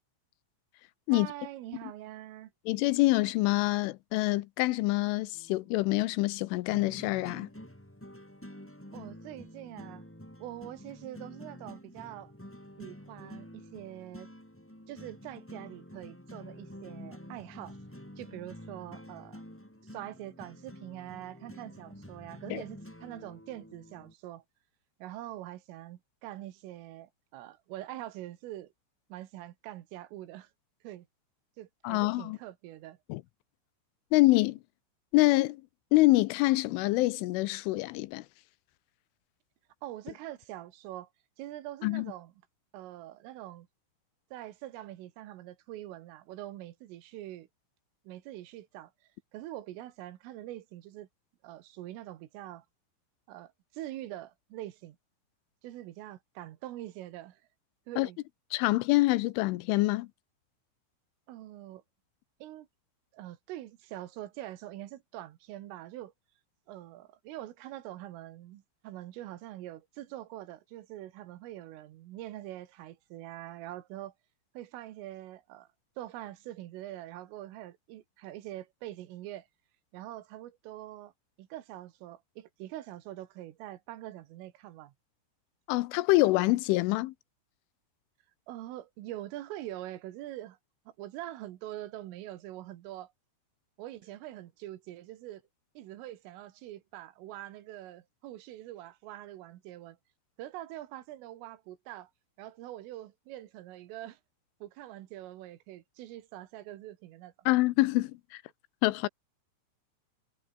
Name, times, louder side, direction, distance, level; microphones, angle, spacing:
voice 1, 1.1-2.5 8.9-10.0 10.4-12.3 12.8-14.3 14.9-17.8 18.2-19.4 19.8-24.4 25.0-28.7 29.1-30.5 30.8-31.1 31.6-33.0 39.8-41.1 41.4-42.3 42.7-43.7 44.3-47.5 48.1-48.9 49.3-51.1 51.4-52.7 53.3-55.0 55.6-57.4 57.9-58.2 61.3-61.8 62.4-62.7 63.1-66.1 66.7-74.1 74.6-75.7 76.0-79.5 79.9-81.1 81.4-84.9 88.5-90.6 90.9-93.1 93.8-95.4 95.8-100.0 100.4-102.1 102.4-104.2 104.6-107.5, right 14 dB, 80° right, 4.1 m, -44 dB
voice 2, 2.7-7.5 22.5-22.6 31.8-32.4 33.1-33.2 34.1-34.6 35.1-35.6 35.9-38.2 41.8-42.1 58.0-58.1 58.5-60.1 85.7-87.1 107.5-108.4 108.8-109.1, left 20 dB, 80° left, 3.1 m, -26 dB
sound 1, 5.3-24.1, left 1 dB, 5° left, 1.9 m, -48 dB
omnidirectional pair, 5.8 m